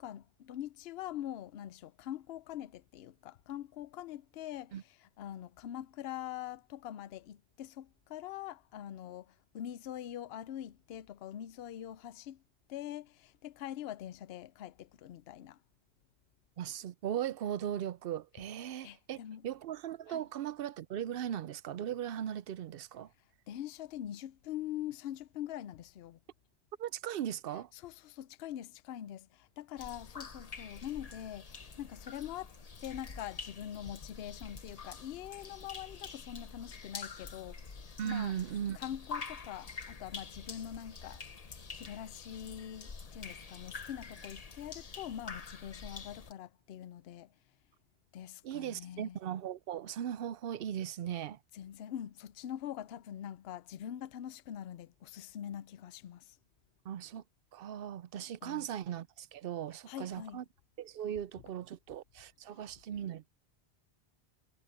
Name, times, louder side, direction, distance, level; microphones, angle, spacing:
voice 1, 0.0-12.4 12.7-15.6 18.8-19.4 20.1-20.2 23.5-26.2 27.7-32.5 32.8-37.6 38.0-38.3 38.7-41.2 41.7-47.3 48.1-49.2 51.5-56.4 58.4-58.7 59.9-60.4, left 11 dB, 65° left, 0.8 m, -44 dB
voice 2, 16.6-19.2 19.4-23.1 26.8-27.7 38.0-38.8 48.4-51.4 56.8-57.2 57.5-60.4 60.8-63.3, right 10 dB, 65° right, 0.7 m, -38 dB
sound 1, 29.8-46.3, left 4 dB, 35° left, 1.0 m, -47 dB
omnidirectional pair, 1.1 m